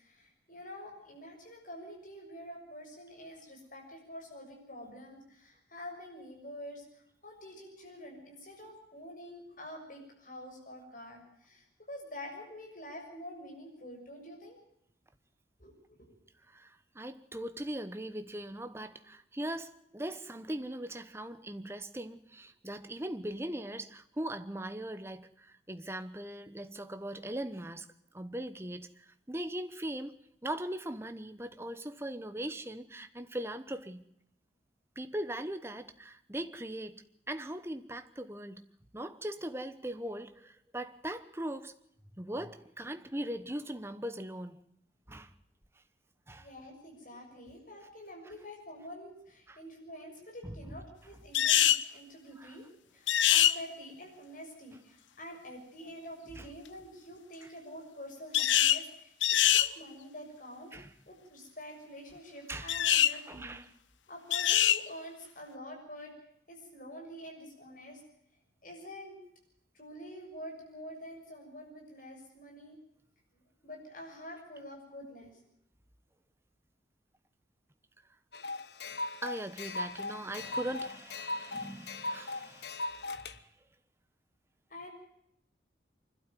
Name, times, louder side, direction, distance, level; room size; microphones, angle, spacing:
voice 1, 0.0-6.8 7.2-14.6 15.6-15.7 46.4-59.1 59.4-60.7 61.1-63.6 64.1-66.1 66.5-68.0 68.6-69.2 69.7-72.8 73.6-75.4 84.7-84.9, equal, 45° left, 6.9 m, -47 dB
voice 2, 16.5-34.1 34.9-38.7 38.9-41.7 42.2-44.6 45.1-45.3 46.3-46.5 49.5-49.6 50.4-50.8 52.4-52.6 56.3-56.5 57.4-57.5 60.7-60.9 62.5-62.7 63.1-63.7 78.9-83.5, right 1 dB, 15° right, 1.0 m, -40 dB
sound 1, 51.3-51.8 53.1-53.6 58.3-58.8 59.2-59.7 62.7-63.1 64.3-64.8, left 11 dB, 85° left, 0.8 m, -24 dB
sound 2, 78.3-83.3, left 2 dB, 60° left, 1.1 m, -38 dB
25.0 x 12.5 x 9.2 m
head